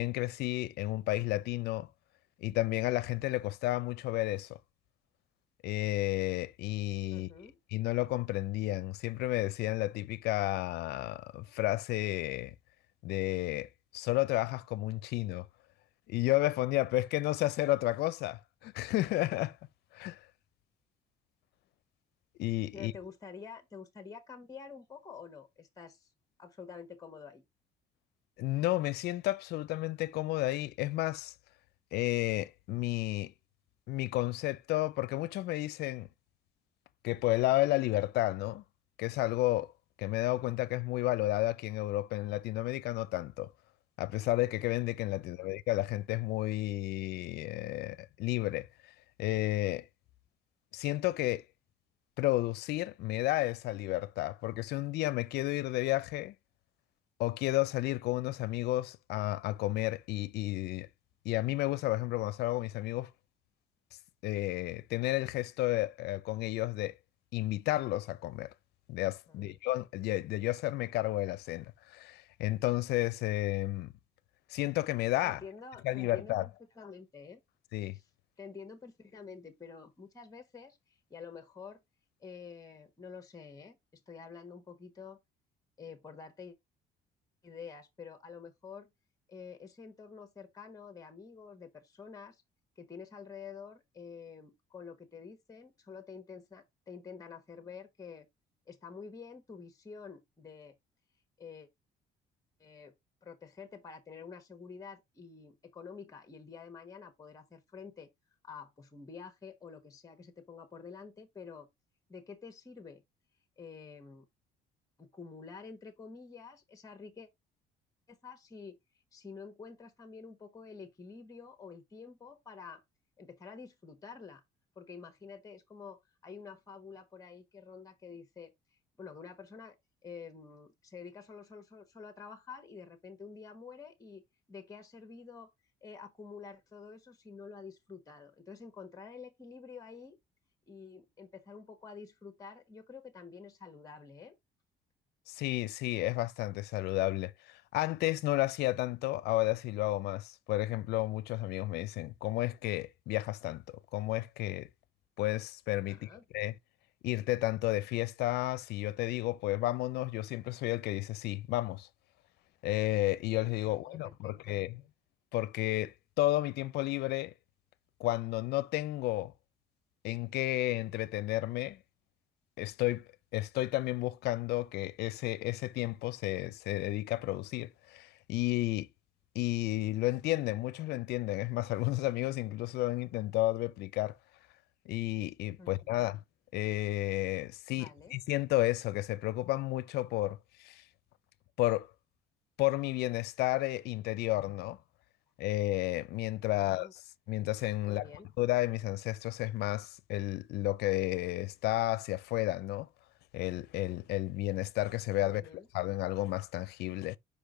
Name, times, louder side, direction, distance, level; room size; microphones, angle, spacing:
voice 1, 0.0-1.9 2.4-4.6 5.6-7.3 7.7-12.5 13.0-15.5 16.1-19.6 19.9-20.2 22.4-22.9 28.4-31.3 31.9-33.3 33.9-36.1 37.0-38.6 39.0-39.7 40.0-43.5 44.0-48.7 49.2-49.9 50.7-51.4 52.2-56.3 57.2-60.9 61.2-63.1 64.2-67.0 67.3-68.5 68.9-73.9 74.5-75.4 75.8-76.5 77.7-78.0 145.3-153.6 153.9-154.7 155.2-156.5 157.0-161.9 162.6-164.8 165.3-167.3 168.0-169.3 170.0-171.8 172.6-178.9 179.3-184.2 184.9-186.2 186.5-190.8 191.6-191.9 192.6-194.8 195.4-197.0 197.3-198.0 198.4-202.9 203.3-205.4 205.7-207.2, left 17 dB, 75° left, 0.5 m, -32 dB
voice 2, 7.1-7.6 22.7-26.1 26.4-27.4 45.3-45.5 69.3-69.6 75.2-76.5 76.7-77.4 77.9-78.1 78.4-81.8 82.2-83.8 84.1-85.2 85.8-86.5 87.4-88.9 89.3-92.4 92.8-98.3 98.7-100.7 101.4-101.7 102.6-102.9 103.2-108.1 108.4-111.7 112.1-113.0 113.6-114.3 115.0-117.3 118.1-118.8 119.1-122.8 123.2-124.4 124.7-128.5 129.0-129.8 130.0-134.2 134.5-135.5 135.8-140.2 140.7-144.3 155.9-156.2 163.6-164.6 185.6-185.9 187.7-188.2 196.6-196.9 197.8-198.3 205.2-205.7, left 5 dB, 20° left, 1.3 m, -48 dB
5.2 x 5.0 x 3.7 m
cardioid pair, 110°, 17 cm